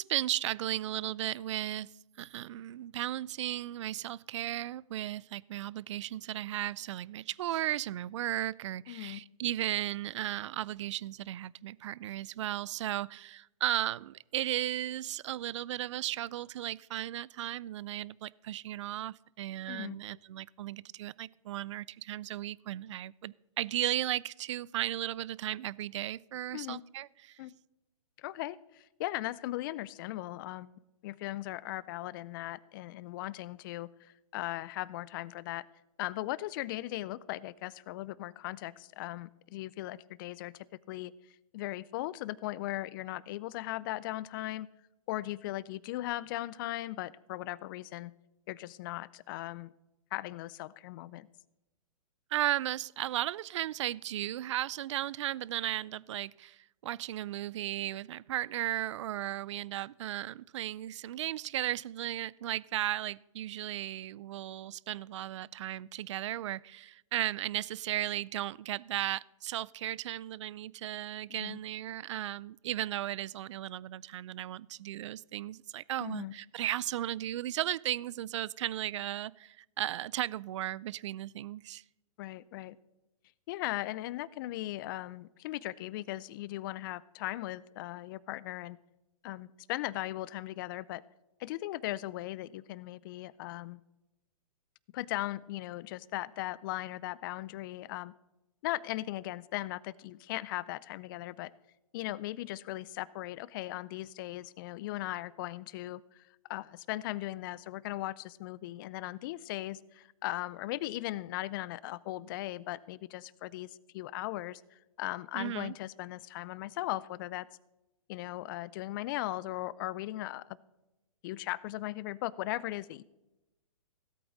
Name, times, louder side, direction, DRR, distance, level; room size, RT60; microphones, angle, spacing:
voice 1, 0.0-1.9 2.2-27.4 52.3-81.8 115.3-115.7, right 13 dB, 55° right, 23 dB, 0.4 m, -35 dB
voice 2, 8.9-9.2 19.7-20.0 26.5-26.8 27.4-27.6 28.2-30.7 31.0-35.6 36.0-41.1 41.5-44.7 45.1-48.1 48.5-49.7 50.1-51.3 71.3-71.6 76.0-76.3 82.2-82.8 83.5-88.8 89.2-91.0 91.4-93.8 94.9-98.1 98.6-101.5 101.9-106.2 106.5-117.5 118.1-120.6 121.2-123.0, left 16 dB, 35° left, 21 dB, 0.5 m, -38 dB
17.0 x 8.5 x 4.0 m, 0.97 s
hypercardioid pair, 135°, 18 cm